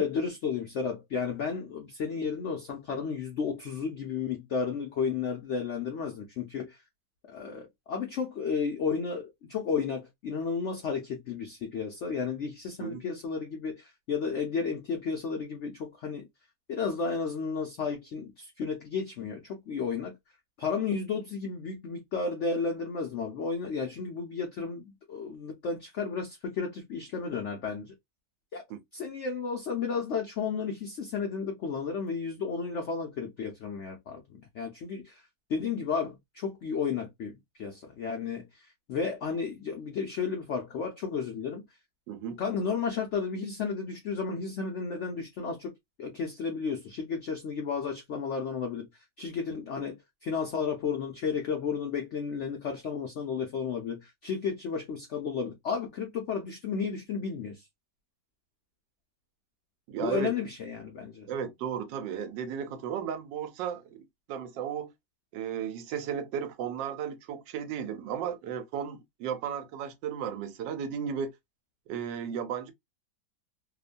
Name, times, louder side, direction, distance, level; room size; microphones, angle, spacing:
voice 1, 0.0-6.8 7.3-16.3 16.7-20.1 20.6-27.9 28.5-28.6 28.9-35.2 35.5-41.6 42.3-45.7 46.0-48.9 49.2-57.6 60.0-61.3, left 5 dB, 80° left, 0.6 m, -33 dB
voice 2, 42.1-42.4 59.9-60.3 61.3-64.9 65.3-71.3 71.9-72.7, right 8 dB, 90° right, 1.3 m, -34 dB
2.9 x 2.1 x 2.4 m
omnidirectional pair, 1.9 m